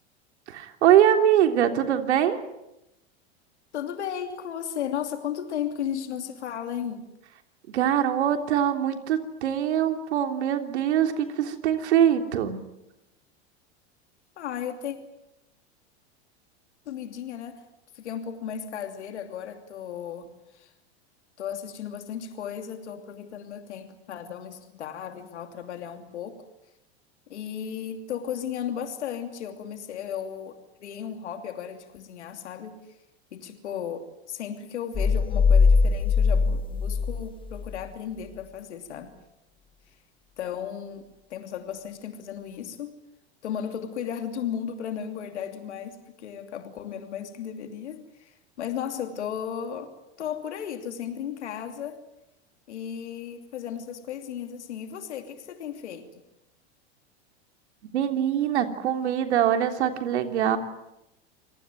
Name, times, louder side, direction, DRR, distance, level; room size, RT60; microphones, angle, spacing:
voice 1, 0.5-2.4 7.7-12.6 57.9-60.6, right 10 dB, 80° right, 6 dB, 3.3 m, -23 dB
voice 2, 3.7-7.1 14.4-15.0 16.9-17.6 17.9-20.7 21.4-26.5 27.3-32.8 33.3-39.1 40.4-42.9 43.4-52.0 52.7-56.1, left 8 dB, 90° left, 6 dB, 2.9 m, -35 dB
sound 1, 34.9-37.8, left 5 dB, 15° left, 1.4 m, -21 dB
27.5 x 19.0 x 9.3 m, 0.89 s
hypercardioid pair, 115°, 33 cm